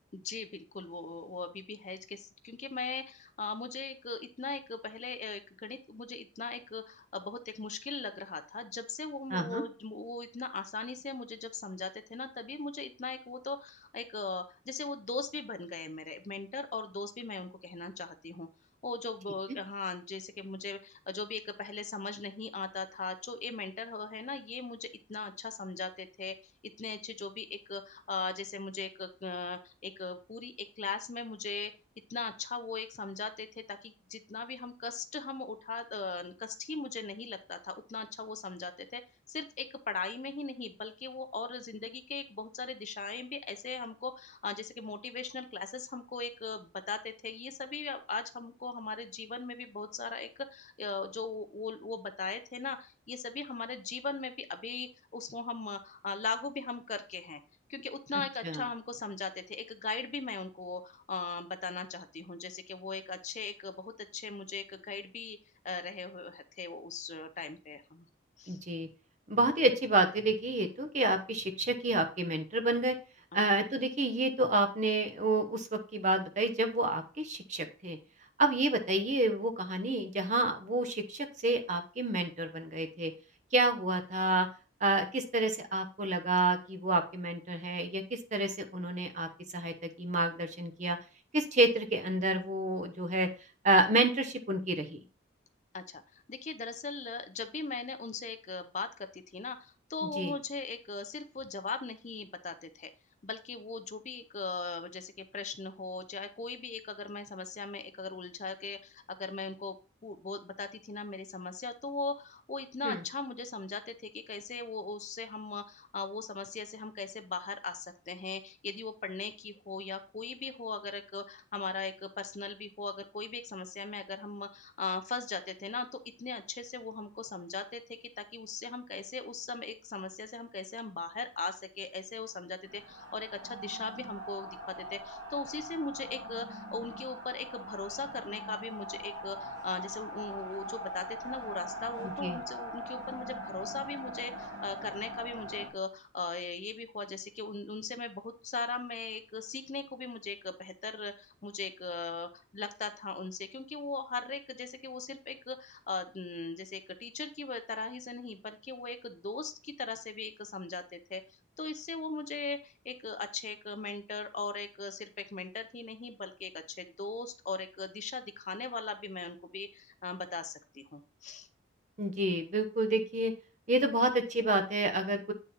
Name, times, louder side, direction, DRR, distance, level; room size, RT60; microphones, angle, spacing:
voice 1, 0.1-18.5 18.8-26.3 26.8-31.7 32.1-39.0 39.3-57.4 57.7-65.4 65.6-68.1 68.4-68.6 73.3-73.4 95.7-98.9 99.1-102.9 103.2-109.8 110.0-161.2 161.6-171.5, left 4 dB, 40° left, 10 dB, 0.5 m, -39 dB
voice 2, 9.3-9.6 68.5-68.9 69.3-73.0 73.3-78.0 78.4-83.1 83.5-84.5 84.8-88.0 88.3-89.7 90.0-91.0 91.3-93.3 93.6-95.0 100.2-100.3 112.8-113.0 142.2-142.4 172.0-173.3 173.7-175.3, right 2 dB, 40° right, 7 dB, 0.9 m, -29 dB
sound 1, 132.7-145.7, equal, 75° right, 2.1 m, -42 dB
8.9 x 3.7 x 4.2 m, 0.35 s
head